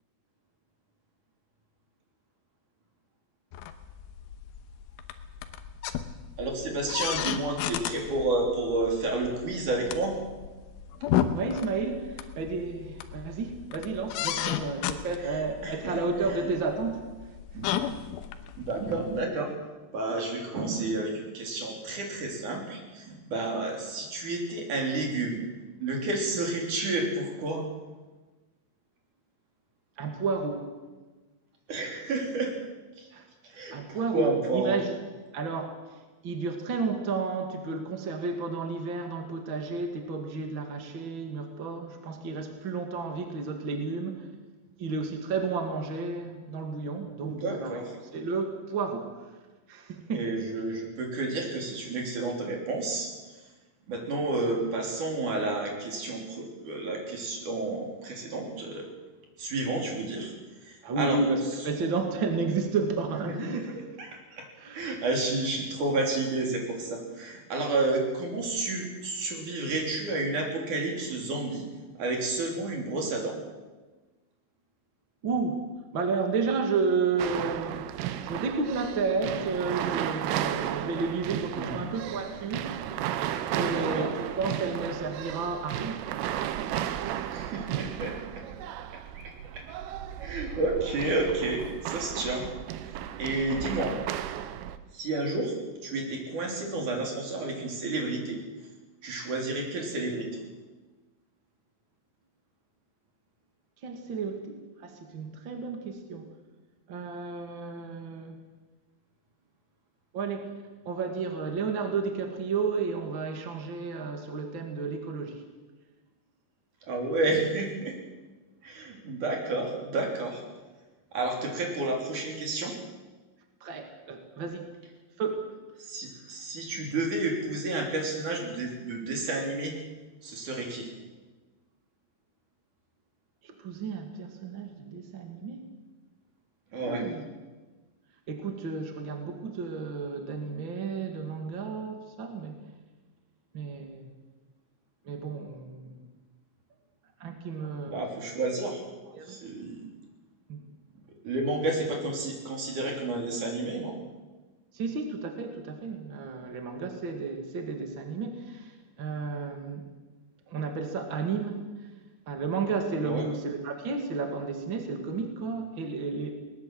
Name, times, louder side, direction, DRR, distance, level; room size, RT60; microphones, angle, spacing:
sound 1, 3.5-19.2, left 10 dB, 80° left, 3.5 m, -34 dB
voice 1, 6.4-10.2 14.3-14.6 15.6-16.5 17.5-17.9 18.6-19.5 19.9-25.4 25.8-27.7 31.7-32.5 33.0-33.1 33.4-34.8 47.2-48.0 50.1-53.1 53.9-58.9 59.4-60.3 60.6-61.2 63.2-64.5 64.7-71.7 72.0-73.4 81.5-81.9 83.6-84.1 87.3-88.4 89.5-89.6 90.2-92.5 92.8-92.9 93.2-94.0 94.9-95.6 95.8-98.4 99.0-100.4 116.9-118.0 118.6-120.4 121.1-122.8 125.8-129.8 130.2-130.9 136.7-137.0 147.8-148.8 149.3-149.9 151.2-154.0 163.0-163.3, right 2 dB, 40° right, 1 dB, 4.5 m, -31 dB
voice 2, 11.3-17.1 30.0-30.6 33.1-33.3 33.7-35.0 35.3-35.8 36.2-44.3 44.8-47.8 48.1-49.1 49.7-50.3 60.8-63.7 64.6-64.8 75.2-75.6 75.9-77.8 78.2-83.3 83.5-86.1 86.6-87.2 103.8-106.3 106.9-108.4 110.1-110.5 110.8-115.4 123.6-124.7 125.2-125.5 133.4-135.6 136.8-137.2 138.3-142.6 143.5-144.1 145.0-146.0 147.2-148.1 149.1-149.4 150.5-150.6 154.7-159.9 160.5-161.7 162.3-166.3, right 4 dB, 55° right, 4 dB, 1.3 m, -32 dB
sound 2, 77.2-94.8, right 11 dB, 80° right, 3.4 m, -34 dB
21.0 x 19.5 x 7.6 m, 1.2 s
omnidirectional pair, 5.7 m